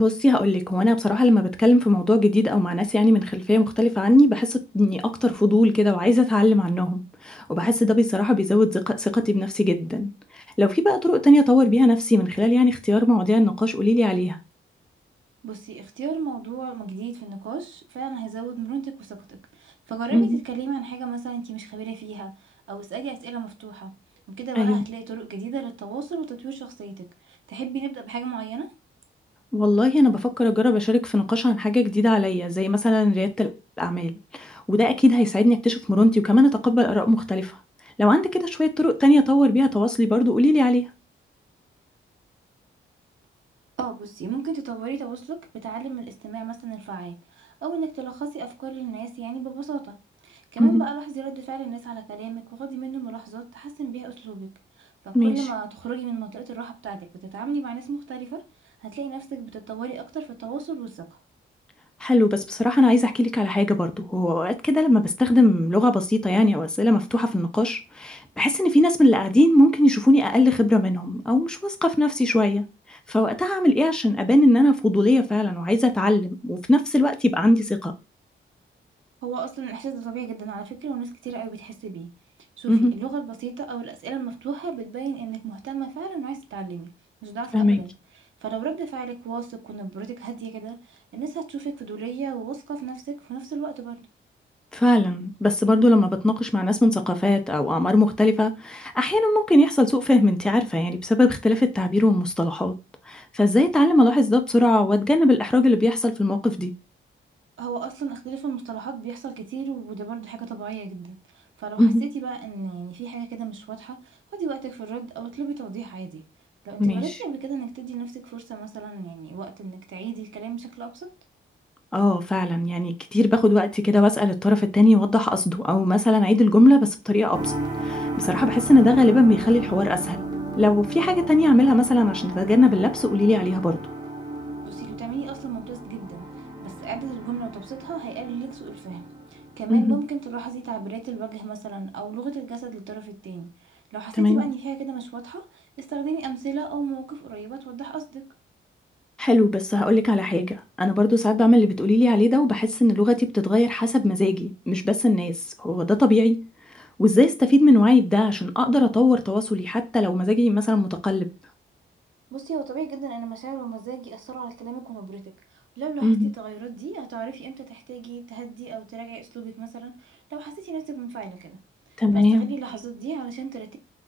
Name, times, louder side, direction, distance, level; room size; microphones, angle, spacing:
voice 1, 0.0-10.1 10.6-14.4 20.1-20.4 24.6-24.8 29.5-33.5 33.8-37.6 38.0-40.9 50.6-50.8 55.1-55.4 62.0-72.6 72.9-77.9 82.7-82.9 87.5-87.8 94.7-102.7 103.1-106.7 111.8-112.0 116.8-117.0 121.9-127.5 127.8-130.2 130.6-133.8 139.7-140.0 144.2-144.5 149.2-156.4 157.0-161.3 166.0-166.3 172.0-172.5, left 1 dB, 5° left, 0.5 m, -19 dB
voice 2, 15.4-23.9 24.3-28.7 43.8-50.0 50.2-54.5 54.8-61.2 79.2-82.1 82.6-86.9 87.2-87.9 88.4-94.1 107.6-116.2 116.6-121.1 134.6-136.3 136.6-148.3 162.3-165.3 165.8-171.6 172.1-173.8, right 6 dB, 70° right, 0.7 m, -33 dB
sound 1, 127.3-140.1, right 1 dB, 20° right, 0.8 m, -33 dB
3.6 x 2.4 x 2.4 m
cardioid pair, 80°, 21 cm